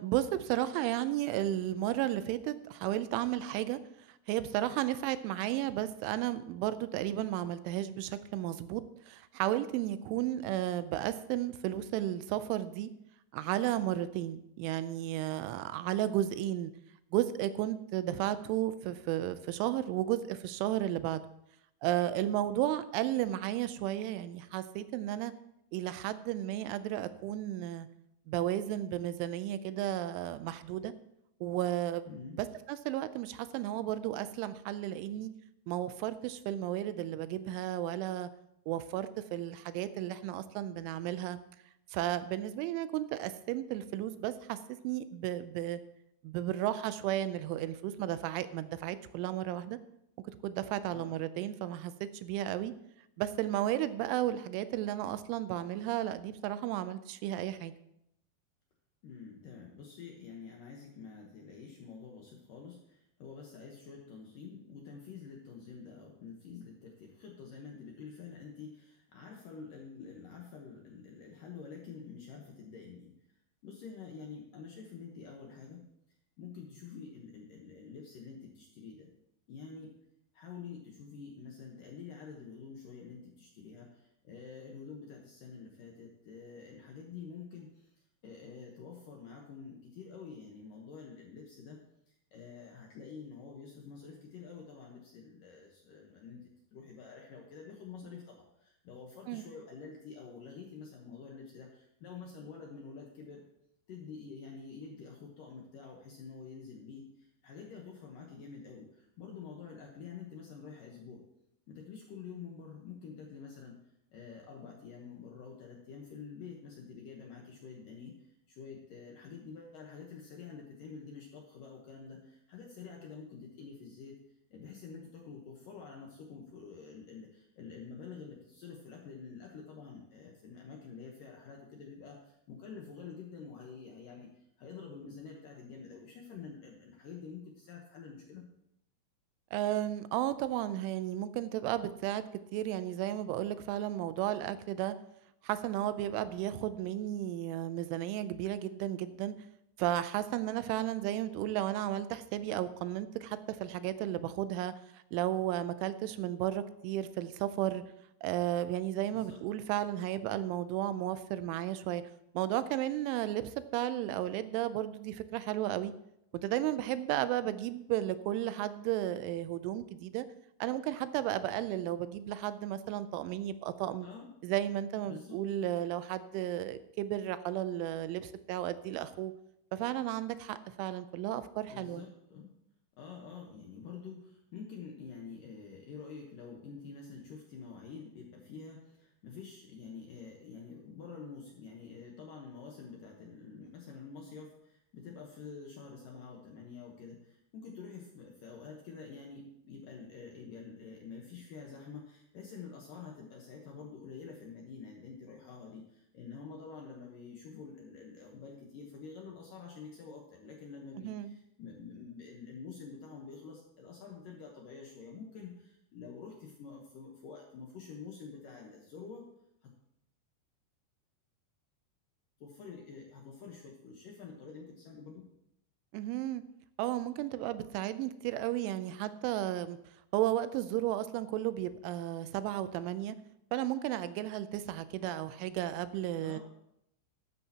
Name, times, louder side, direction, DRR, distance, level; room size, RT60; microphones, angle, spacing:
voice 1, 0.0-3.8 4.3-12.9 13.3-16.7 17.1-21.2 21.8-25.3 25.7-27.9 28.3-30.9 31.4-32.0 32.4-35.3 35.7-38.3 38.7-41.4 41.9-44.6 44.8-45.8 46.2-49.8 50.4-52.7 53.2-57.7 99.3-99.5 139.5-142.2 142.5-145.0 145.4-149.4 149.8-154.7 155.1-157.8 158.2-162.0 162.3-165.9 166.4-170.3 170.6-174.1 174.4-179.3 179.7-182.0 211.0-211.3 225.9-226.4 226.8-229.8 230.1-233.2 233.5-236.4, right 13 dB, 85° right, 13 dB, 3.1 m, -33 dB
voice 2, 32.1-32.4 50.9-51.1 59.0-73.1 73.6-75.8 76.4-79.1 79.5-79.9 80.3-87.9 88.2-91.8 92.1-103.4 103.9-111.2 111.7-113.7 114.1-124.2 124.5-138.5 159.1-159.4 174.0-174.3 175.0-175.4 181.7-182.5 183.0-219.2 219.6-219.7 222.4-225.2 236.2-236.4, left 5 dB, 70° left, 0 dB, 2.1 m, -48 dB
13.0 x 12.5 x 2.9 m, 0.80 s
omnidirectional pair, 5.4 m